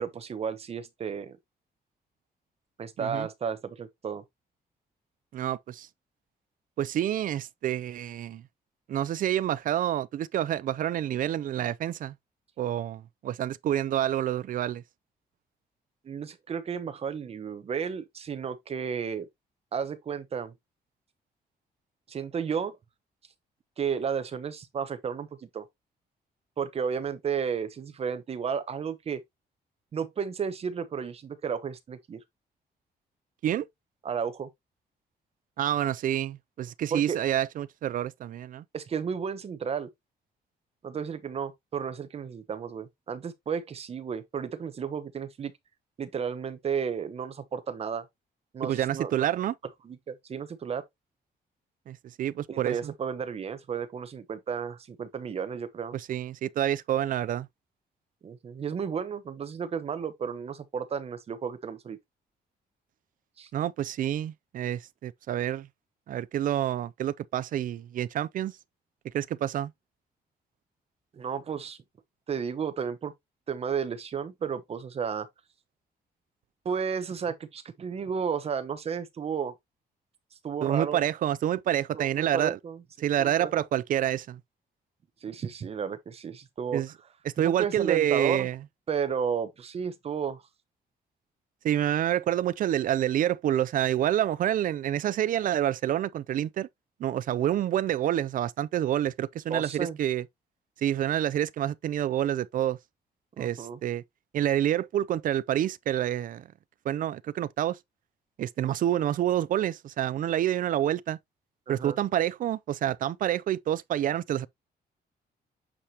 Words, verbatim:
pero pues igual sí, este, está, Ujú. está, está perfecto todo. No, pues pues sí, este, no sé si hayan bajado, ¿tú crees que baja bajaron el nivel en la defensa? ¿O o están descubriendo algo los rivales? No sé, creo que hayan bajado el nivel, sino que, haz de cuenta, siento yo que las lesiones afectaron un poquito, porque obviamente sí es diferente. Igual, algo que no pensé decirle, pero yo siento que Araujo ya se tiene que ir. ¿Quién? Araujo. Ah, bueno, sí, pues es que sí, se Porque había hecho muchos errores también, ¿no? es que es muy buen central. No te voy a decir que no, pero no es el que necesitamos, güey. Antes puede que sí, güey, pero ahorita con el estilo de juego que tiene Flick, literalmente no nos aporta nada. Y pues ya no Nos, es nos, nos titular, ¿no? perjudica. Sí, no es titular. Este, sí, pues Y por todavía se eso. puede vender bien, se puede vender como unos cincuenta cincuenta millones, yo creo. Pues sí, sí, todavía es joven, la verdad. Ujú. Y es muy bueno, entonces siento que es malo, pero no nos aporta en el estilo de juego que tenemos ahorita. No, pues sí, este, pues a ver, a ver qué es lo qué es lo que pasa. ¿Y y en Champions? ¿Qué crees que pasó? No, pues te digo, también por tema de lesión, pero pues, o sea, pues, o sea, que, pues, ¿qué te digo? O sea, no sé, estuvo, estuvo Estuvo muy raro, parejo, estuvo muy parejo estuvo también, muy la verdad. parejo, sí, Sí, la estuvo muy verdad era para parejo. cualquiera eso. Sí, sí, sí, la verdad que sí, sí estuvo Es un estuvo poco igual que el desalentador, de pero pues sí, estuvo. sí, me me recuerda mucho al del al de Liverpool, o sea, igual a lo mejor en en en esa serie, en la de Barcelona contra el Inter, no, o sea, hubo un buen de goles, o sea, bastantes goles. Creo que es una de las series doce. que sí, fue una de las series que más ha tenido goles de todos. Ajá. Este, y en la de Liverpool contra el París, que la que fue no creo que en octavos, este, nomás hubo nomás hubo dos goles, o sea, uno en la ida y uno en la vuelta, pero estuvo Ajá. tan parejo, o sea, tan parejo y todos fallaron, hasta los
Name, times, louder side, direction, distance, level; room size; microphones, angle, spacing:
voice 1, 0.0-1.4 2.8-4.2 16.0-19.3 19.7-20.5 22.1-22.8 23.8-25.7 26.6-29.2 29.9-32.2 34.0-34.5 36.9-37.2 38.7-39.9 40.8-45.5 46.0-48.1 48.5-49.3 49.8-50.9 52.5-56.0 58.2-62.0 63.4-63.5 71.1-71.8 72.3-73.1 73.5-75.3 76.6-79.5 80.4-81.0 81.9-83.5 85.2-86.8 87.4-88.5 88.9-90.4 99.5-100.0 103.4-103.8 111.7-112.0, right 6 dB, 35° right, 1.0 m, -33 dB
voice 2, 5.3-5.9 6.8-8.4 8.9-12.1 12.6-14.8 33.4-33.7 35.6-38.6 48.6-49.5 51.9-52.9 55.9-57.5 63.5-65.7 66.1-68.5 69.1-69.7 80.6-82.6 83.0-84.4 86.7-86.9 87.4-88.6 91.6-96.7 97.0-100.2 100.8-102.8 103.4-104.0 104.3-106.4 106.9-107.8 108.4-111.2 111.7-114.5, right 11 dB, 50° right, 0.4 m, -28 dB
8.6 x 4.9 x 2.8 m
wide cardioid pair, 180°, 17 cm